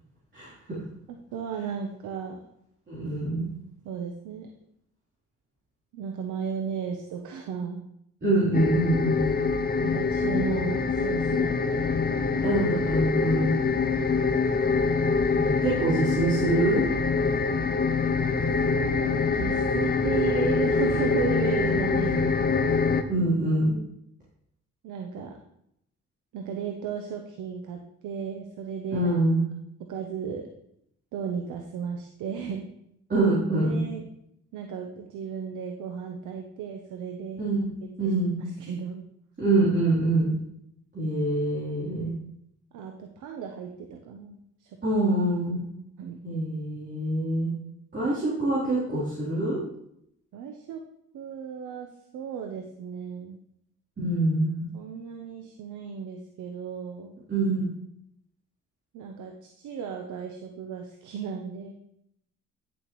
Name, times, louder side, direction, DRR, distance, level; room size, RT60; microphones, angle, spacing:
voice 1, 1.3-2.4 3.8-4.5 5.9-7.9 9.8-12.4 16.2-16.4 19.3-22.9 24.8-25.4 26.3-29.1 29.9-30.4 31.1-32.7 33.6-34.1 34.5-37.5 38.0-38.1 38.4-39.1 42.7-44.8 46.0-46.2 50.3-50.8 51.1-51.9 52.1-53.4 54.7-57.2 58.9-61.7, right 6 dB, 80° right, 3 dB, 0.9 m, -35 dB
voice 2, 2.9-3.5 8.2-9.3 12.4-13.5 15.3-16.9 22.0-22.1 23.1-23.8 28.9-29.4 33.1-33.8 37.4-38.4 39.4-40.3 40.9-42.1 44.8-45.6 46.2-47.5 47.9-49.6 54.0-54.7 57.3-57.7, right 2 dB, 35° right, -9 dB, 3.5 m, -25 dB
sound 1, 8.5-23.0, left 4 dB, 30° left, 0.8 m, -25 dB
10.0 x 7.1 x 3.1 m, 0.75 s
cardioid pair, 90°, 30 cm